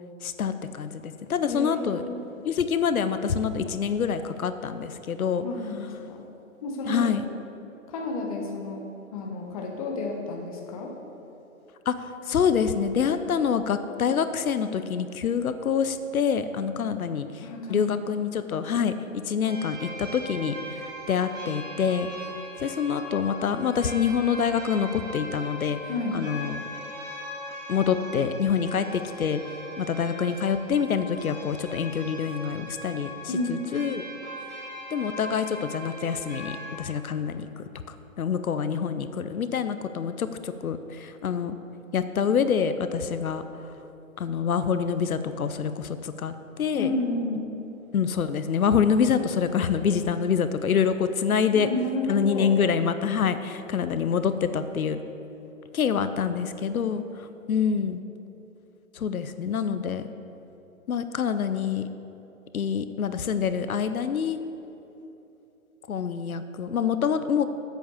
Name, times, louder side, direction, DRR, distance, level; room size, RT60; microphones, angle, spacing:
voice 1, 0.2-2.0 2.4-5.4 6.9-7.2 11.9-17.4 17.7-22.1 22.6-25.8 26.1-26.6 27.7-29.4 29.8-33.1 33.5-34.0 34.9-41.6 41.9-43.4 44.2-46.9 47.9-51.7 52.1-55.0 55.7-57.0 57.5-58.0 58.9-60.0 60.9-61.8 62.5-64.4 65.9-67.5, left 7 dB, 85° left, 11 dB, 0.8 m, -26 dB
voice 2, 1.4-2.2 5.4-6.3 6.6-7.4 7.9-8.8 9.1-10.9 17.4-17.9 25.9-26.2 33.3-33.6 46.7-47.5 51.5-52.5, left 2 dB, 25° left, 1 dB, 1.0 m, -31 dB
sound 1, 19.4-36.8, equal, 10° right, 2.1 m, -40 dB
7.9 x 7.5 x 6.8 m, 3.0 s
hypercardioid pair, 155°, 42 cm